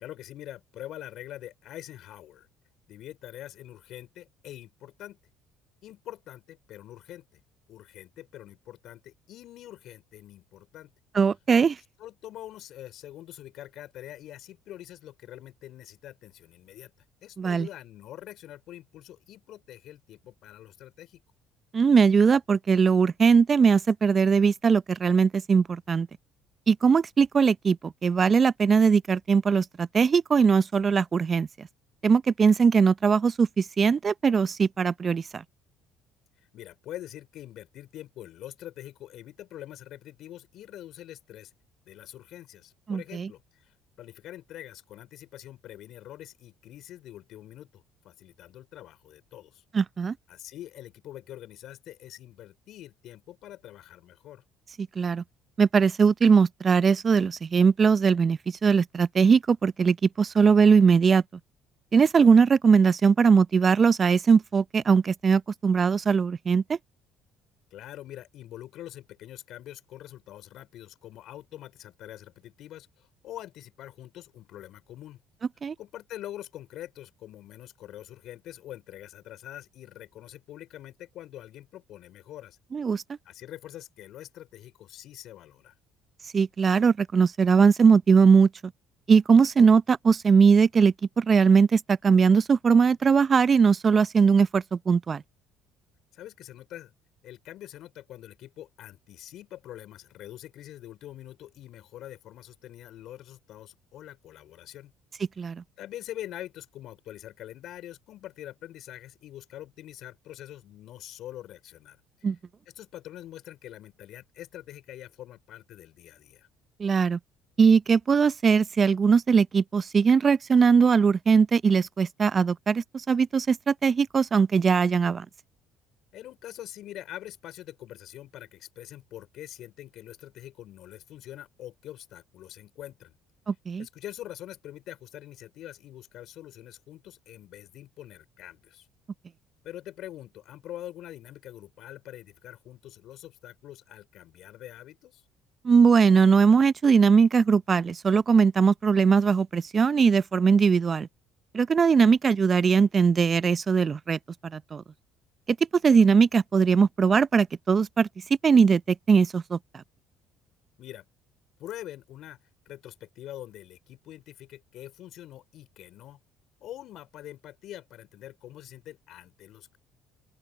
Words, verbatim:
Claro que sí, mira, prueba la regla de Eisenhower. Divide tareas en urgente e importante. Importante, pero no urgente. Urgente, pero no importante. Y ni urgente ni importante. Okey. Solo toma unos eh, segundos ubicar cada tarea y así priorizas lo que realmente necesita atención inmediata. Esto Vale. ayuda a no reaccionar por impulso y protege el tiempo para lo estratégico. Mm, me ayuda porque lo urgente me hace perder de vista lo que realmente es importante. ¿Y cómo explico al equipo que vale la pena dedicar tiempo a lo estratégico y no a solo las urgencias? Temo que piensen que no trabajo suficiente, pero sí para priorizar. Mira, puedes decir que invertir tiempo en lo estratégico evita problemas repetitivos y reduce el estrés de las urgencias. Por Ok. ejemplo, planificar entregas con anticipación previene errores y crisis de último minuto, facilitando el trabajo de todos. Ajá. Así, el equipo ve que organizaste es invertir tiempo para trabajar mejor. Sí, claro. Me parece útil mostrar eso de los ejemplos del beneficio de lo estratégico porque el equipo solo ve lo inmediato. ¿Tienes alguna recomendación para motivarlos a ese enfoque aunque estén acostumbrados a lo urgente? Claro, mira, involúcralos en pequeños cambios con resultados rápidos, como automatizar tareas repetitivas o anticipar juntos un problema común. Ok. Comparte logros concretos, como menos correos urgentes o entregas atrasadas, y reconoce públicamente cuando alguien propone mejoras. Me gusta. Así refuerzas que lo estratégico sí se valora. Sí, claro, reconocer avance motiva mucho. ¿Y cómo se nota o se mide que el equipo realmente está cambiando su forma de trabajar y no solo haciendo un esfuerzo puntual? ¿Sabes que se nota? El cambio se nota cuando el equipo anticipa problemas, reduce crisis de último minuto y mejora de forma sostenida los resultados o la colaboración. Sí, claro. También se ven hábitos como actualizar calendarios, compartir aprendizajes y buscar optimizar procesos, no solo reaccionar. Ujú. Estos patrones muestran que la mentalidad estratégica ya forma parte del día a día. Claro. ¿Y qué puedo hacer si algunos del equipo siguen reaccionando a lo urgente y les cuesta adoptar estos hábitos estratégicos aunque ya hayan avance? En un caso así, mira, abre espacios de conversación para que expresen por qué sienten que lo estratégico no les funciona o qué obstáculos encuentran. Ok. Escuchar sus razones permite ajustar iniciativas y buscar soluciones juntos en vez de imponer cambios. Ok. Pero te pregunto, ¿han probado alguna dinámica grupal para identificar juntos los obstáculos al cambiar de hábitos? Bueno, no hemos hecho dinámicas grupales, solo comentamos problemas bajo presión y de forma individual. Creo que una dinámica ayudaría a entender eso de los retos para todos. ¿Qué tipos de dinámicas podríamos probar para que todos participen y detecten esos obstáculos? Mira, prueben una retrospectiva donde el equipo identifique qué funcionó y qué no, o un mapa de empatía para entender cómo se sienten ante los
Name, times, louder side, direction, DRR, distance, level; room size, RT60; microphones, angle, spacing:
voice 1, 0.0-2.5 2.9-5.2 5.8-7.4 7.7-10.9 12.0-16.9 17.2-21.2 36.5-41.5 41.8-49.6 50.3-54.4 67.7-75.2 75.8-82.6 83.2-85.7 96.1-96.9 97.2-104.9 105.8-112.3 112.7-116.5 126.1-133.2 133.8-138.9 139.6-145.2 160.8-161.0 161.6-162.4 162.7-166.2 166.6-169.8, left 13 dB, 65° left, 4.3 m, -44 dB
voice 2, 11.1-11.8 17.4-17.7 21.7-26.1 26.7-31.7 32.0-35.4 42.9-43.3 49.7-50.1 54.8-55.2 55.6-61.2 61.9-66.8 75.6-75.7 82.7-83.0 86.3-88.5 89.1-95.2 105.4-105.6 112.2-112.4 116.8-117.2 117.6-125.3 133.5-133.8 145.6-151.1 151.5-154.8 155.8-158.1 158.4-159.8, right 5 dB, 40° right, 0.6 m, -20 dB
open air
hypercardioid pair, 60°, 0 cm